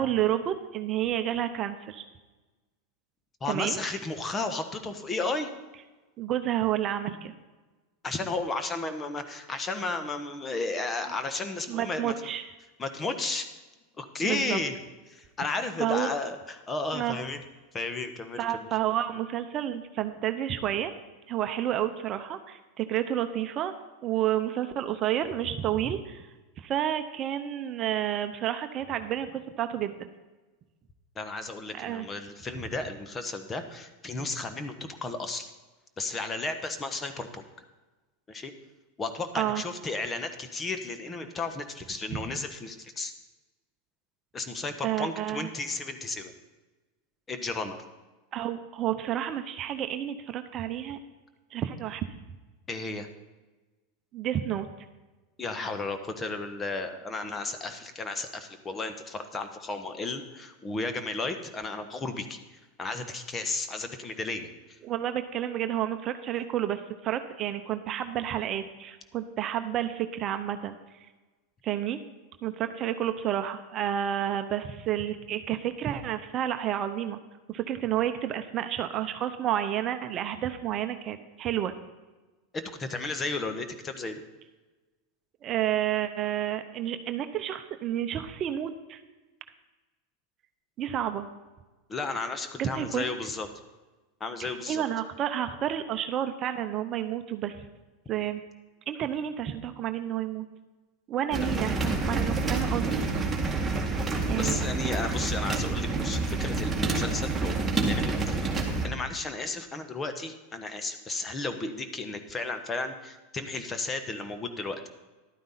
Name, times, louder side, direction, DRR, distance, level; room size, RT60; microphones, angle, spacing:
voice 1, 0.0-2.0 3.5-3.8 6.2-7.3 11.7-12.5 14.2-14.6 15.5-16.1 16.9-17.2 18.4-20.9 21.3-23.7 24.0-26.3 26.6-30.1 31.7-32.0 39.3-39.6 42.1-42.2 44.8-45.5 48.3-51.0 51.5-52.1 54.1-54.7 64.8-70.8 71.6-72.0 72.4-77.2 77.5-81.7 85.4-89.0 90.8-91.3 92.6-93.2 94.4-97.7 98.1-98.4 98.9-100.5 101.1-103.5 104.3-104.6, right 11 dB, 40° right, 8 dB, 0.8 m, -30 dB
voice 2, 3.4-5.5 8.0-12.1 12.8-13.5 14.0-14.8 15.1-17.4 17.7-18.7 31.2-35.5 36.0-37.4 38.3-38.5 39.0-43.1 44.3-46.3 47.3-47.8 52.7-53.1 55.4-62.4 62.8-64.8 82.5-84.2 91.9-93.5 94.2-94.8 104.4-108.6 108.8-114.9, left 3 dB, 20° left, 8 dB, 1.1 m, -33 dB
sound 1, 101.3-108.9, right 3 dB, 10° right, 2.0 m, -28 dB
12.0 x 9.3 x 4.2 m, 1.2 s
hypercardioid pair, 110°, 0 cm